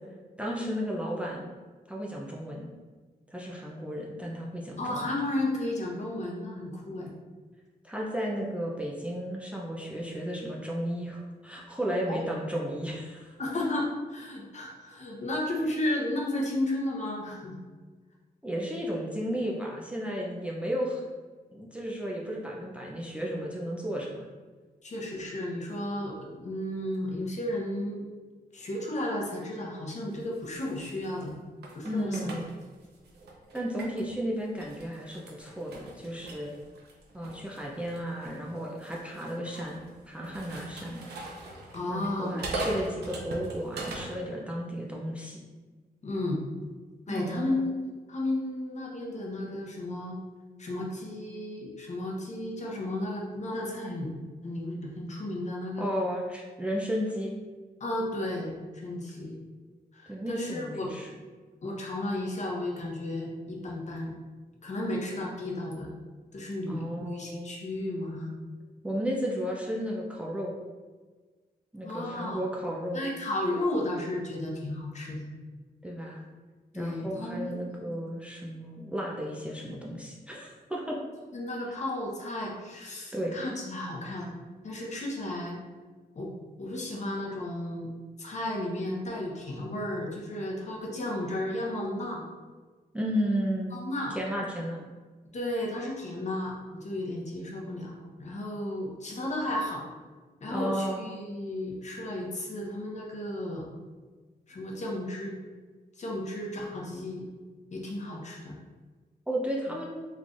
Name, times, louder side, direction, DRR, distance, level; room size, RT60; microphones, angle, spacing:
voice 1, 0.4-1.5 1.9-2.7 3.3-5.1 7.8-13.4 18.4-21.0 21.5-24.2 31.8-32.5 33.5-36.5 37.1-39.8 40.1-41.0 41.9-45.4 47.1-47.5 55.8-57.4 60.1-61.1 66.7-67.5 68.8-70.5 71.7-73.0 75.8-76.2 76.7-81.0 83.1-83.3 92.9-93.8 94.1-94.8 100.5-101.0 109.3-110.0, equal, 5° right, -3 dB, 0.5 m, -33 dB
voice 2, 4.8-7.1 12.1-12.2 13.4-17.5 24.8-28.0 28.5-31.4 31.7-32.3 41.7-42.4 46.0-46.4 47.1-47.8 48.1-50.2 50.6-54.1 54.4-55.9 57.8-59.4 59.9-60.9 61.6-64.1 64.6-65.9 66.3-68.4 71.8-72.4 72.9-75.3 76.7-77.5 77.8-78.1 81.3-84.3 84.6-85.6 86.1-86.3 86.6-87.9 88.2-92.2 93.7-94.2 95.3-99.8 100.4-103.6 104.5-105.3 106.0-107.3 107.7-108.6, left 1 dB, 45° left, -2 dB, 0.8 m, -33 dB
sound 1, 30.1-34.1 34.5-44.2, right 2 dB, 85° right, 0.6 m, -41 dB
3.7 x 3.2 x 2.5 m, 1.4 s
cardioid pair, 90°, 17 cm